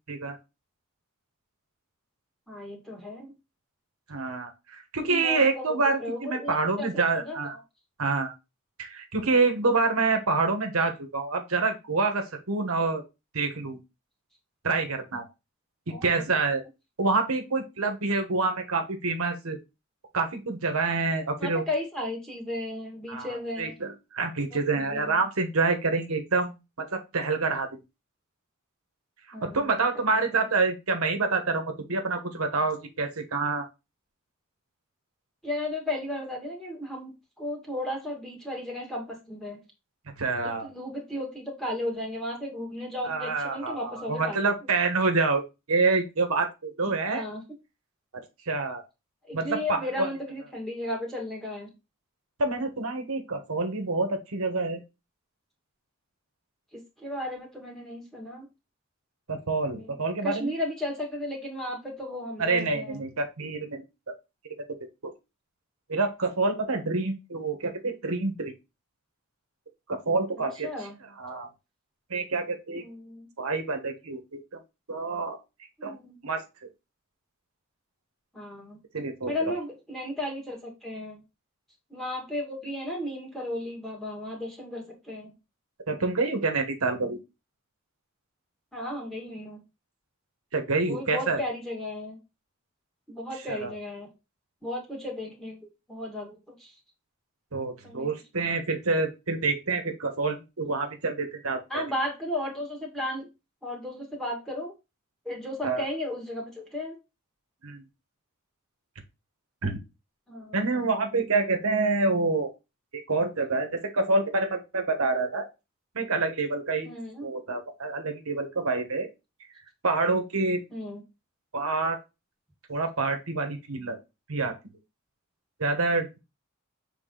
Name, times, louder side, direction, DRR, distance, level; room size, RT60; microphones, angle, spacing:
voice 1, 2.5-3.3 5.0-7.6 15.9-16.2 21.4-23.7 24.5-25.2 29.3-30.4 35.4-39.6 40.4-44.5 47.1-47.4 49.2-51.7 56.7-58.5 59.6-59.9 60.2-63.0 66.9-67.0 70.6-71.0 72.7-73.3 75.8-76.1 78.3-78.8 79.3-81.2 81.9-85.3 88.7-89.6 90.9-92.2 93.1-94.1 94.6-95.6 95.9-96.7 97.8-98.1 101.7-103.3 103.6-104.7 105.3-107.0 110.3-110.8 116.8-117.3 120.7-121.0, left 1 dB, ahead, -2 dB, 2.0 m, -35 dB
voice 2, 4.1-7.5 8.0-8.3 8.8-13.0 13.3-13.8 14.6-15.3 16.0-16.6 17.0-19.6 20.1-21.7 23.1-27.7 29.3-33.7 40.2-40.7 43.0-45.4 45.7-47.2 48.4-48.8 49.3-50.1 52.4-54.8 59.3-60.5 62.4-64.1 65.0-65.1 65.9-68.5 69.9-70.7 71.2-71.5 72.1-72.8 73.4-74.4 74.9-75.4 75.8-76.0 76.2-76.4 78.9-79.5 85.9-87.2 90.5-91.4 93.5-93.7 97.5-101.8 105.6-105.9 107.6-107.8 109.6-109.8 110.5-112.5 112.9-115.5 115.9-116.9 117.2-119.1 119.8-120.6 121.5-122.0 122.7-124.0 124.3-124.5 125.6-126.2, right 3 dB, 85° right, 5 dB, 1.2 m, -27 dB
7.0 x 3.6 x 3.8 m, 0.26 s
head